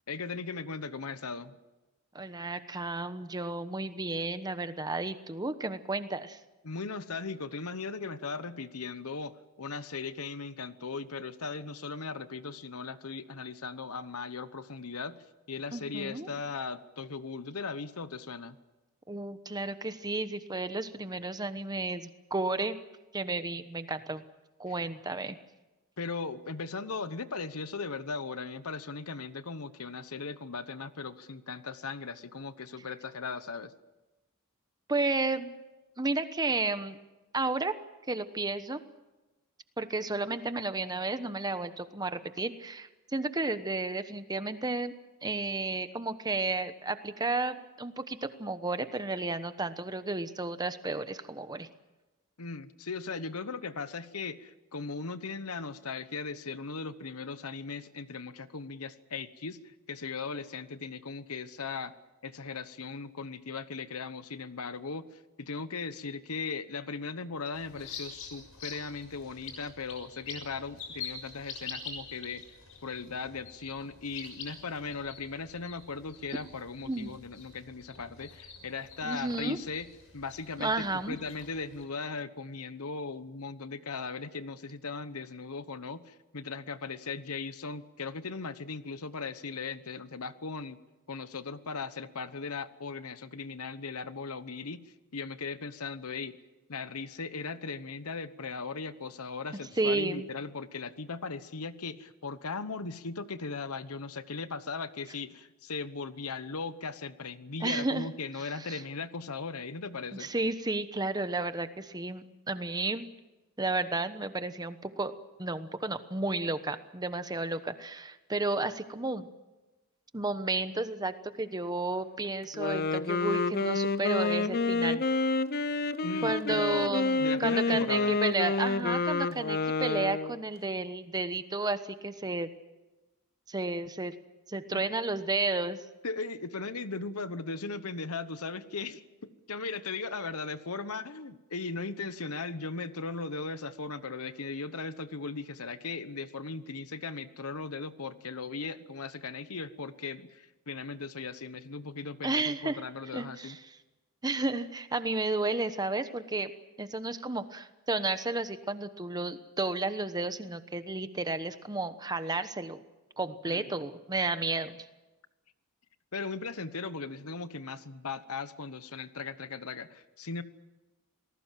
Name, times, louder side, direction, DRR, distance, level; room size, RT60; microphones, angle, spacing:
voice 1, 0.1-1.6 6.6-15.2 15.5-18.6 26.0-33.7 52.4-61.9 62.2-65.1 65.4-72.4 72.8-79.9 80.1-90.8 91.1-94.8 95.1-96.4 96.7-110.3 126.0-128.1 136.0-153.6 163.5-163.7 166.1-170.4, left 4 dB, 90° left, 13 dB, 1.1 m, -38 dB
voice 2, 2.1-6.4 15.7-16.3 19.1-22.8 23.1-24.2 24.6-25.4 34.9-35.5 36.0-37.0 37.3-37.7 38.1-38.8 39.8-44.9 45.2-51.7 76.9-77.2 79.0-79.6 80.6-81.2 99.8-100.3 107.6-108.1 108.4-108.8 110.1-113.0 113.6-115.1 115.4-119.3 120.1-125.0 126.2-132.5 133.5-134.1 134.5-135.8 152.2-152.8 153.1-153.6 154.2-156.5 156.8-162.8 163.2-164.8, right 2 dB, 20° right, 11 dB, 1.0 m, -32 dB
sound 1, 67.5-81.8, left 5 dB, 70° left, 6.5 m, -46 dB
Wind instrument woodwind instrument, 122.4-130.4, left 3 dB, 45° left, 0.7 m, -29 dB
28.0 x 19.5 x 7.6 m, 1.1 s
head